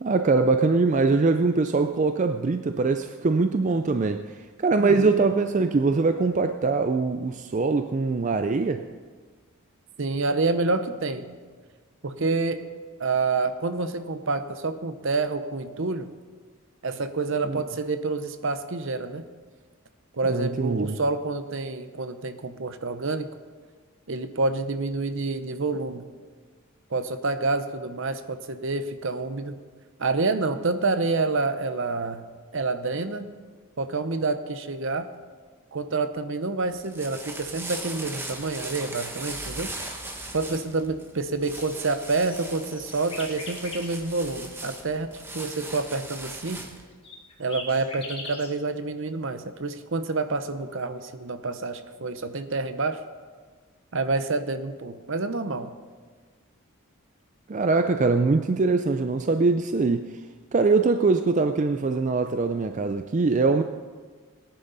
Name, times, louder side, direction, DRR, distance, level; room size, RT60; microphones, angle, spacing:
voice 1, 0.0-4.2 4.6-8.8 17.4-17.6 20.2-21.0 57.5-60.1 60.5-63.6, right 3 dB, 35° right, 7 dB, 0.4 m, -22 dB
voice 2, 4.8-5.2 10.0-11.4 12.0-12.6 13.0-16.1 16.8-19.2 20.1-23.3 24.1-26.0 26.9-29.6 30.0-32.2 32.5-33.3 33.8-35.1 35.7-39.7 40.3-46.6 47.4-53.0 53.9-55.7, right 3 dB, 60° right, 10 dB, 0.8 m, -28 dB
sound 1, 36.6-46.8, right 2 dB, 10° right, 1.1 m, -39 dB
sound 2, 41.4-43.9 47.0-48.5, left 2 dB, 25° left, 1.7 m, -40 dB
18.5 x 10.5 x 4.0 m, 1.5 s
head